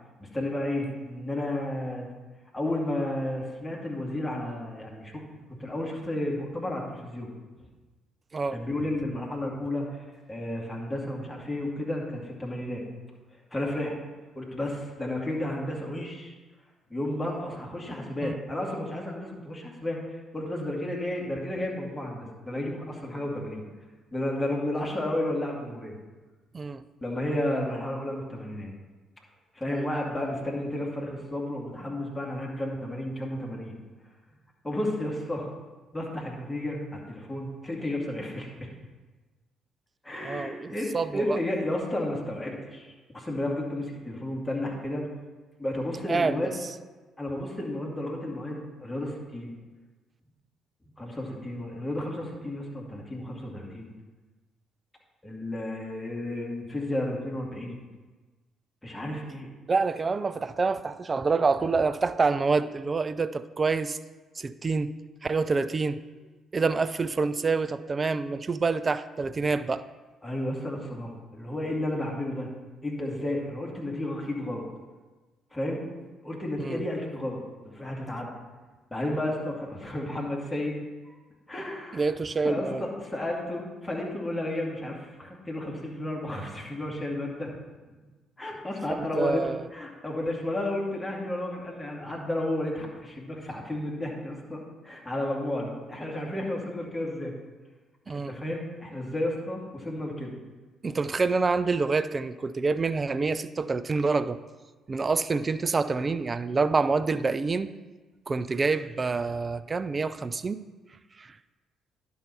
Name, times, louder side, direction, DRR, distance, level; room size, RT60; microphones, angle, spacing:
voice 1, 0.2-2.1 2.5-5.2 5.5-7.3 8.5-12.8 13.5-14.0 14.4-16.3 16.9-20.0 20.3-23.6 24.1-26.0 27.0-28.7 29.5-33.8 34.6-35.5 35.9-38.7 40.0-45.0 45.6-46.5 47.2-49.5 51.0-53.9 55.2-57.8 58.8-59.5 70.2-72.5 72.8-74.6 75.5-75.9 76.2-78.3 78.9-80.8 81.1-81.2 81.5-82.1 82.4-87.5 88.4-97.3 98.1-100.3, left 1 dB, 10° left, -2 dB, 2.3 m, -32 dB
voice 2, 40.2-41.4 46.1-46.5 59.7-64.0 64.4-64.9 65.2-66.0 66.5-69.8 76.6-76.8 81.9-82.8 88.9-89.7 98.1-98.3 100.8-104.4 104.9-107.7 108.3-110.6 111.2-111.3, right 4 dB, 30° right, 13 dB, 0.4 m, -27 dB
10.5 x 5.5 x 4.5 m, 1.3 s
figure-of-eight pair, 45°, 0 cm